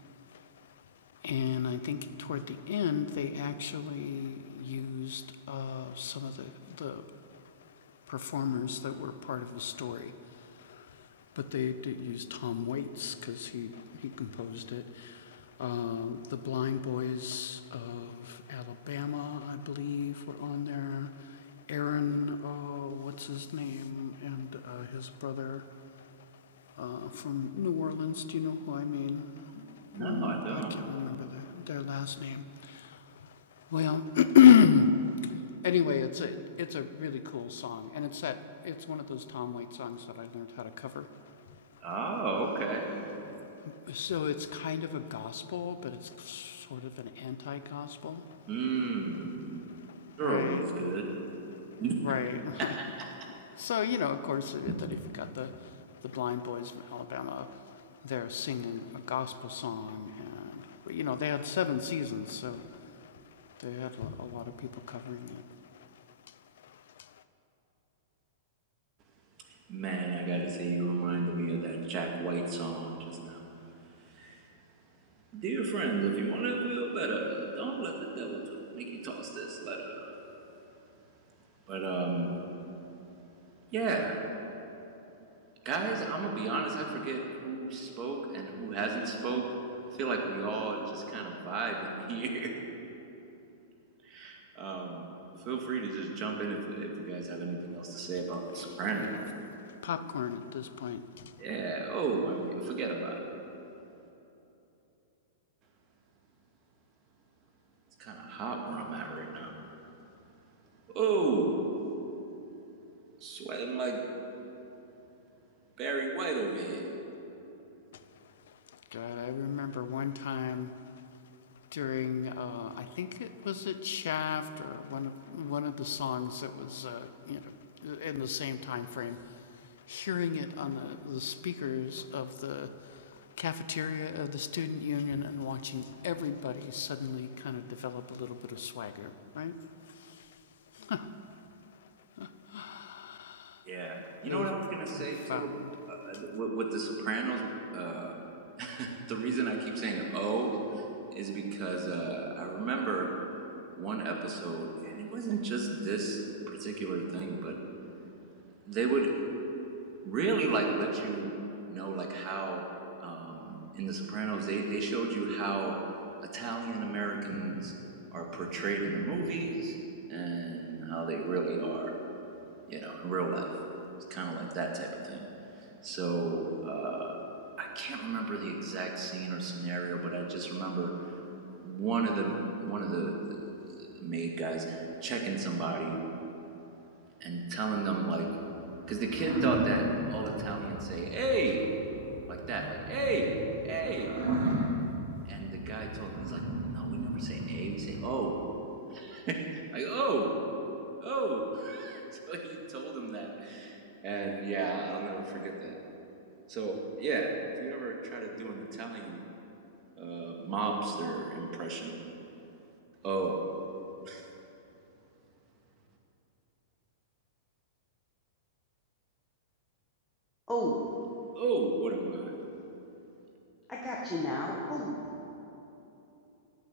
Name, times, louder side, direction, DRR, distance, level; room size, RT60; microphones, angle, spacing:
voice 1, 1.2-7.1 8.1-11.1 11.4-21.4 21.7-25.7 26.7-33.3 33.7-34.9 35.2-41.1 43.6-48.2 49.9-50.0 50.2-50.6 52.0-52.7 53.6-55.7 56.0-57.5 58.0-62.7 63.0-63.1 63.6-65.4 66.6-66.8 98.9-99.2 99.8-101.3 118.9-120.7 121.7-127.5 127.8-129.2 129.9-139.6 140.0-140.3 140.7-141.1 142.2-143.6 144.3-144.5 145.0-145.7, left 8 dB, 70° left, 13 dB, 0.8 m, -33 dB
voice 2, 29.9-30.8 41.8-43.1 48.5-49.6 50.2-51.0 51.8-51.9 52.5-53.3 54.9-55.0 69.7-73.4 74.1-74.4 75.3-80.1 81.7-82.3 83.7-84.2 85.6-89.4 89.9-92.6 94.0-95.1 95.4-99.3 101.4-103.2 108.0-109.6 110.9-111.6 113.2-114.0 115.8-116.8 143.6-144.0 144.2-145.6 145.9-148.1 148.6-150.9 151.1-153.1 153.7-156.2 156.5-157.6 158.7-159.1 160.0-161.3 161.7-162.6 163.0-165.7 166.2-167.7 168.1-169.8 170.1-171.9 172.7-173.6 174.1-177.2 177.6-181.2 181.6-186.0 187.2-188.3 188.9-191.7 192.3-193.3 193.6-194.1 195.3-196.4 196.7-198.4 198.9-200.3 201.0-202.0 202.3-205.7 206.5-207.3 207.6-209.2 210.0-212.0 213.0-213.4 214.1-214.3 221.3-222.4, right 3 dB, 25° right, 1 dB, 2.2 m, -33 dB
sound 1, 187.5-198.0, right 1 dB, 60° right, 4.3 m, -35 dB
voice 3, 220.5-220.8 223.7-225.0, equal, 5° left, -6 dB, 1.7 m, -32 dB
17.5 x 8.9 x 9.1 m, 3.0 s
supercardioid pair, 170°, 0 cm